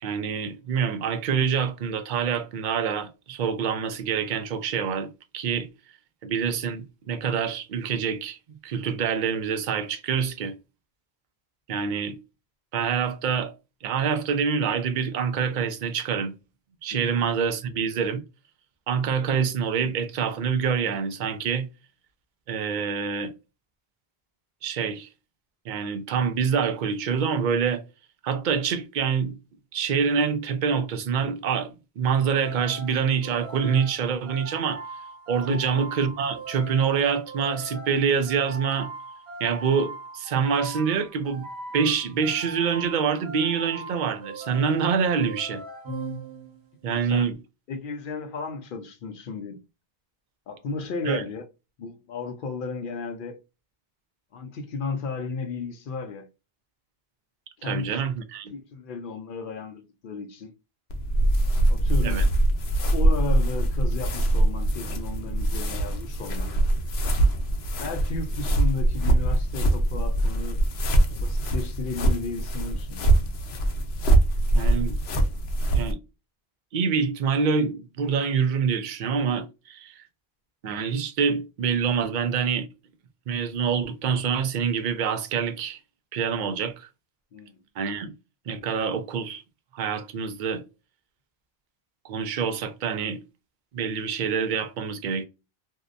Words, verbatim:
Yani bilmiyorum, arkeoloji hakkında, tarih hakkında hala sorgulanması gereken çok şey var ki bilirsin ne kadar ülkecek kültür değerlerimize sahip çıkıyoruz ki. Yani ben her hafta, ya her hafta demeyeyim de ayda bir Ankara Kalesi'ne çıkarım. Şehrin manzarasını bir izlerim. Ankara Kalesi'nin orayı etrafını bir gör yani. Sanki eee, şey, yani tam biz de alkol içiyoruz ama böyle, hatta çık yani şehrin en tepe noktasından a- manzaraya karşı biranı iç, alkolünü iç, şarabını iç ama orada camı kırma, çöpünü oraya atma, spreyle yazı yazma. Yani bu sen varsın diyor ki bu beş beş yüz yıl önce de vardı, bin yıl önce de vardı. Senden daha değerli bir şey. Yani Sen Ege üzerine falan mı çalıştın şimdi? Aklıma şey evet. geldi ya. Bu Avrupalıların genelde antik Yunan tarihine bir ilgisi var ya. Tabii Kendi canım. kültürlerini onlara dayandırdıkları için. Atıyorum, Evet. oralarda kazı yapmış olman, tezini onların üzerine yazmış olman. Belki yurt dışındaki bir üniversiteye kapı atmanı basitleştirebilir diye düşünüyorsun. Yani, yani iyi bir ihtimalle buradan yürürüm diye düşünüyorum ama yani hiç de belli olmaz. Ben de hani mezun olduktan sonra senin gibi bir askerlik planım olacak. Hmm. Hani ne kadar okul hayatımızda konuşuyor olsak da hani belli bir şeyleri de yapmamız gerek.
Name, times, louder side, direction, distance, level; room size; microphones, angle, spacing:
voice 1, 0.0-5.7 6.2-8.4 8.6-10.6 11.7-12.2 12.7-13.5 13.8-16.3 16.8-18.2 18.9-21.7 22.5-23.3 24.6-25.1 25.7-27.8 28.2-29.4 29.7-34.8 35.3-38.9 39.4-41.5 41.7-45.6 46.8-47.3 51.0-51.2 57.6-58.5 62.0-62.2 74.5-75.0 75.7-76.0 76.7-80.0 80.6-82.7 83.3-85.8 86.1-86.9 87.8-88.1 88.5-89.4 89.7-90.6 92.0-93.2 93.7-95.3, right 6 dB, 60° right, 0.6 m, -26 dB
sound 1, 32.2-46.8, right 2 dB, 80° right, 1.1 m, -40 dB
voice 2, 46.8-47.3 47.7-49.6 50.5-51.4 51.8-53.4 54.3-56.3 57.6-58.0 58.5-60.5 61.7-62.2 62.9-66.5 67.7-70.6 71.1-73.1 87.3-87.5, left 4 dB, 60° left, 0.7 m, -34 dB
sound 2, 60.9-75.9, right 1 dB, 90° left, 0.9 m, -23 dB
2.7 x 2.1 x 2.4 m
omnidirectional pair, 1.0 m